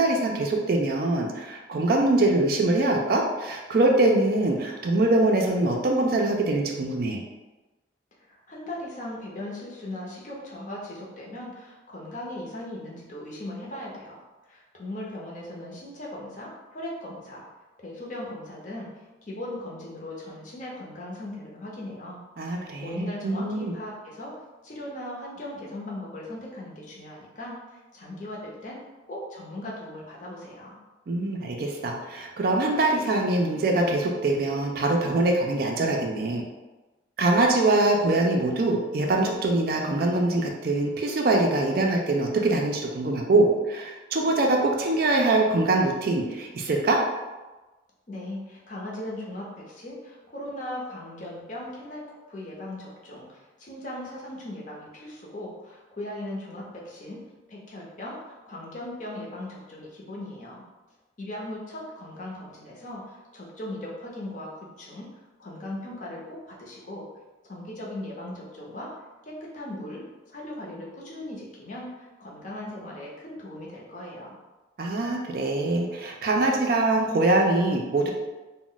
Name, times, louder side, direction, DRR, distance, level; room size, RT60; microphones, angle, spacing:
voice 1, 0.0-7.2 22.4-23.7 31.1-36.4 37.2-47.0 74.8-78.1, right 2 dB, 50° right, 1 dB, 0.4 m, -23 dB
voice 2, 8.3-14.2 14.5-17.4 17.8-22.2 22.5-27.6 27.9-28.8 29.1-30.8 48.1-57.2 57.5-60.6 61.2-65.1 65.4-67.1 67.5-68.9 69.2-74.3, left 1 dB, 40° left, -4 dB, 0.6 m, -38 dB
2.3 x 2.1 x 3.8 m, 1.1 s
head